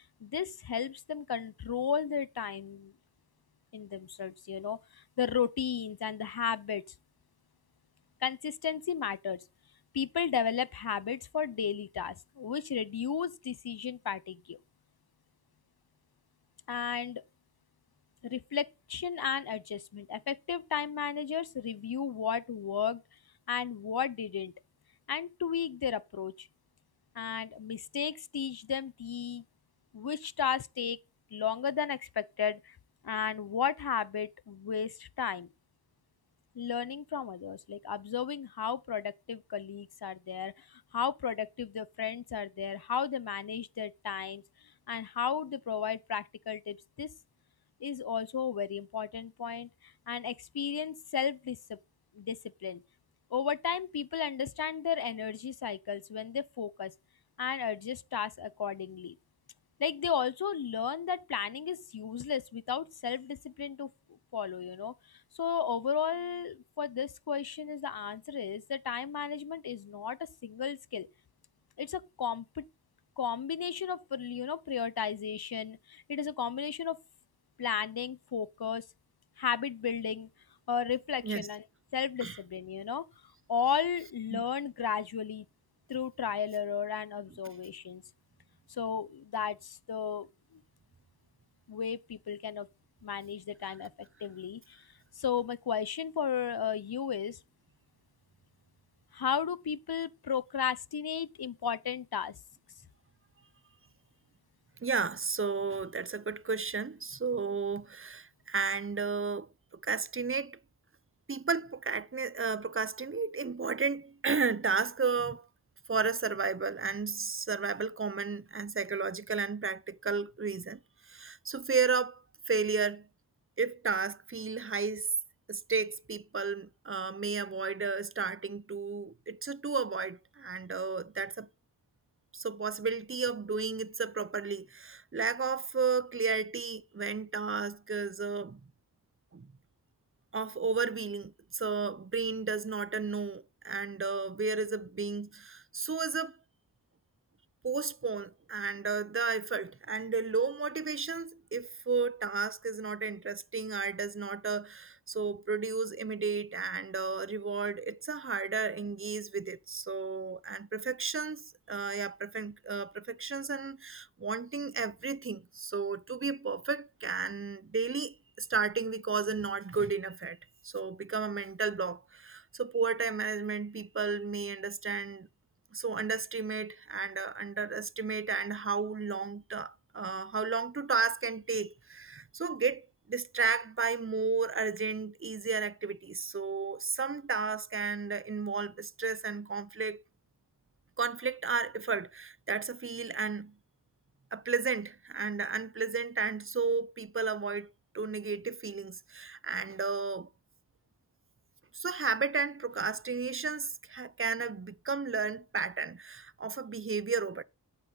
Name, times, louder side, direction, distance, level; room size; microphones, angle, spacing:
voice 1, 0.2-2.9 3.7-6.8 8.2-9.4 9.9-14.6 16.7-17.2 18.2-23.0 23.5-24.5 25.1-26.5 27.1-29.4 29.9-31.0 31.3-32.8 33.0-35.5 36.6-44.4 44.9-47.1 47.8-49.7 50.1-51.8 52.1-52.8 53.3-56.9 57.4-59.1 59.8-63.9 64.3-64.9 65.4-71.1 71.8-72.6 73.2-77.0 77.6-78.8 79.4-80.3 80.7-81.6 81.9-83.0 83.5-85.4 85.9-88.0 88.8-90.3 90.5-90.6 91.7-92.7 93.0-93.9 94.2-94.8 95.2-97.4 99.1-102.4, left 8 dB, 65° left, 0.8 m, -34 dB
voice 2, 104.8-109.5 109.8-110.6 111.3-115.5 115.9-120.8 121.1-123.1 123.6-125.1 125.5-131.5 132.3-138.6 139.3-139.5 140.3-146.4 147.6-170.4 170.6-175.3 175.7-190.0 191.0-193.6 194.3-200.3 201.7-207.4, right 5 dB, 30° right, 0.7 m, -33 dB
11.5 x 9.2 x 4.0 m
wide cardioid pair, 70°, 41 cm